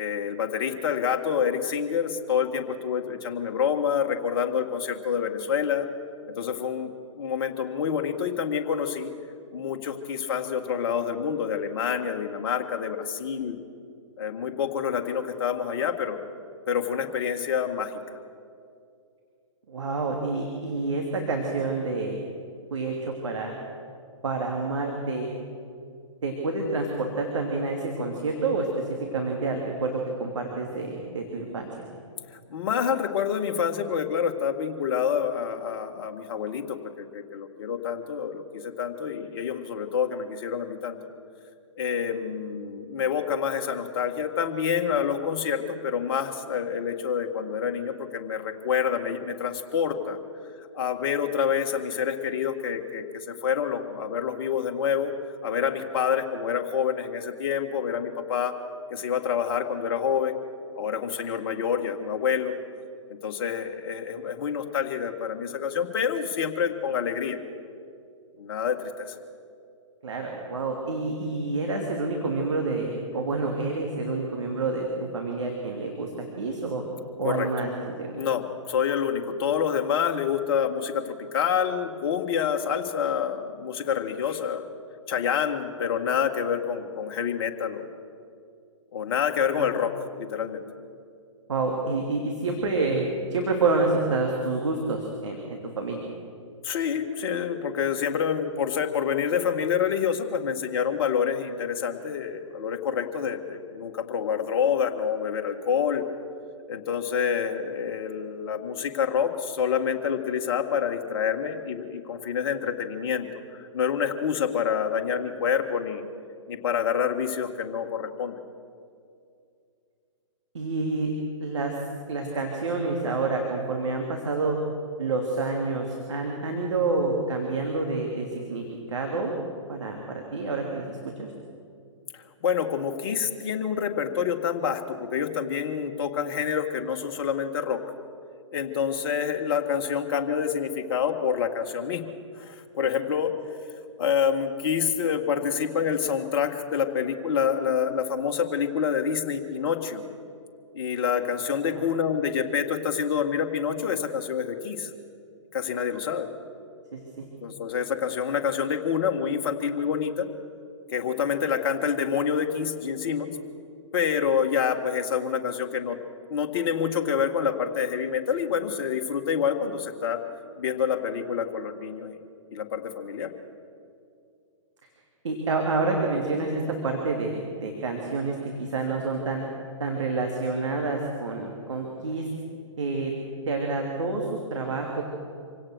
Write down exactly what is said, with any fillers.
Eh, el baterista, el gato, Eric Singers, todo el tiempo estuvo echándome broma, recordando el concierto de Venezuela. Entonces fue un, un momento muy bonito y también conocí muchos Kiss fans de otros lados del mundo, de Alemania, de Dinamarca, de Brasil. Eh, muy pocos los latinos que estábamos allá, pero, pero fue una experiencia mágica. Wow, y, y esta canción de Fui hecho para, para amarte, ¿te puede transportar también a ese concierto o específicamente al recuerdo que compartes de, de tu infancia? Más al recuerdo de mi infancia, porque claro, está vinculado a, a- a mis abuelitos, pues, que, que- que los quiero tanto, los quise tanto, y, y ellos sobre todo que me quisieron a mí tanto. Eh, me evoca más esa nostalgia, también a los conciertos, pero más el, el hecho de cuando era niño, porque me recuerda, me, me transporta a ver otra vez a mis seres queridos que, que- que se fueron, lo- a verlos vivos de nuevo, a ver a mis padres como eran jóvenes en ese tiempo, ver a mi papá que se iba a trabajar cuando era joven, ahora es un señor mayor, ya es un abuelo. Entonces es, es- es muy nostálgica para mí esa canción, pero siempre con alegría, nada de tristeza. Claro, wow. ¿Y, y eras el único miembro de, o bueno, eres el único miembro de tu familia a quien le gusta Kiss o, o hay Correcto. más integrantes? No, soy el único. Todos los demás les gusta música tropical, cumbia, salsa, música religiosa, Chayanne, pero nada que ver con, con heavy metal o, o nada que ver con el rock, literalmente. Wow, y, y- y siempre, siempre fueron esos a tus gustos en, en tu familia. Sí, sí, porque siempre por ser, por venir de familia religiosa, pues me enseñaron valores interesantes, eh, valores correctos de, de nunca probar drogas, no beber alcohol. Entonces, eh, la música rock solamente la utilizaba para distraerme y, y con fines de entretenimiento. No era una excusa para dañar mi cuerpo ni, ni para agarrar vicios que no corresponden. Y las, las canciones ahora, conforme han pasado los años, ¿han, han ido cambiando de, de significado para, para ti ahora que las escuchas? Bueno, como Kiss tiene un repertorio tan vasto, porque ellos también tocan géneros que no son solamente rock, entonces la canción cambia de significado por la canción misma. Por ejemplo, em, Kiss eh, participa en el soundtrack de la película, la, la famosa película de Disney, Pinocho, y la canción de cuna donde Gepetto está haciendo dormir a Pinocho, esa canción es de Kiss. Casi nadie lo sabe. Sí, sí, sí. Entonces esa canción es una canción de cuna muy infantil, muy bonita, que justamente la canta el demonio de Kiss, Gene Simmons, pero ya pues esa es una canción que no, no tiene mucho que ver con la parte de heavy metal y bueno, se disfruta igual cuando se está viendo la película con los niños y, y la parte familiar. Y a- ahora que mencionas esta parte de, de canciones que quizá no son tan, tan relacionadas con, con Kiss, eh, ¿te agradó su trabajo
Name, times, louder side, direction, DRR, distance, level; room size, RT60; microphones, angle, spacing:
voice 1, 0.0-5.9 6.4-9.1 9.5-13.6 14.2-16.2 16.7-18.2 32.3-41.0 41.8-50.2 50.7-55.1 55.4-58.6 58.9-60.4 60.8-62.5 63.2-67.4 68.4-69.2 77.2-77.5 78.1-84.7 85.1-87.9 88.9-90.6 96.6-106.1 106.7-113.3 113.5-116.1 116.5-118.4 132.1-137.8 138.5-143.3 144.0-150.0 150.7-154.9 155.5-156.3 157.4-160.3 160.9-163.3 163.9-166.0 166.3-170.2 170.6-172.2 172.5-173.3, left 7 dB, 50° left, 4 dB, 1.9 m, -27 dB
voice 2, 19.7-22.2 22.7-23.6 24.2-25.3 26.2-31.9 70.0-76.1 76.4-76.8 77.2-78.2 89.6-89.7 91.5-96.0 120.5-121.1 121.4-121.8 122.1-124.6 125.0-129.3 129.7-131.3 151.7-151.8 156.9-157.3 175.2-179.4 179.8-182.3 182.8-183.1 183.5-185.0, right 3 dB, 65° right, 1 dB, 2.8 m, -28 dB
26.0 x 17.0 x 6.4 m, 2.3 s
figure-of-eight pair, 120°, 16 cm